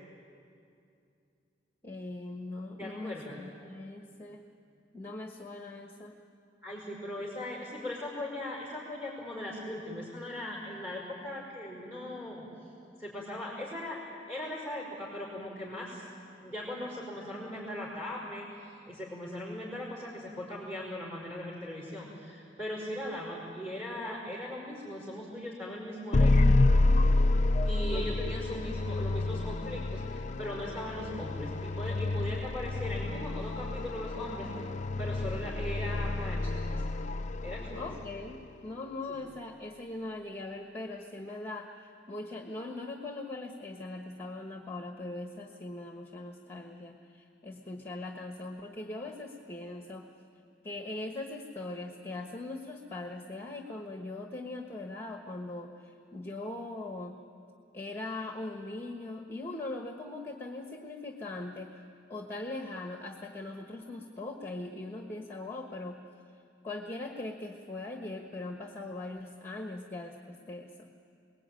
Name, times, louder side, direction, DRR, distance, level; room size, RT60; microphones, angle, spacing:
voice 1, 1.8-4.5 4.9-6.2 27.9-28.3 37.7-50.1 50.6-57.3 57.7-61.8 62.1-66.1 66.6-70.9, left 2 dB, 15° left, 3 dB, 1.4 m, -41 dB
voice 2, 2.8-3.4 6.6-12.4 13.0-14.0 14.3-16.1 16.4-26.4 27.6-34.5 35.0-36.9 37.4-37.9 39.1-39.2, left 1 dB, 15° right, -5 dB, 5.3 m, -39 dB
Soft Ambience, 26.1-38.3, left 2 dB, 40° left, 0.6 m, -28 dB
29.0 x 21.5 x 9.1 m, 2.6 s
head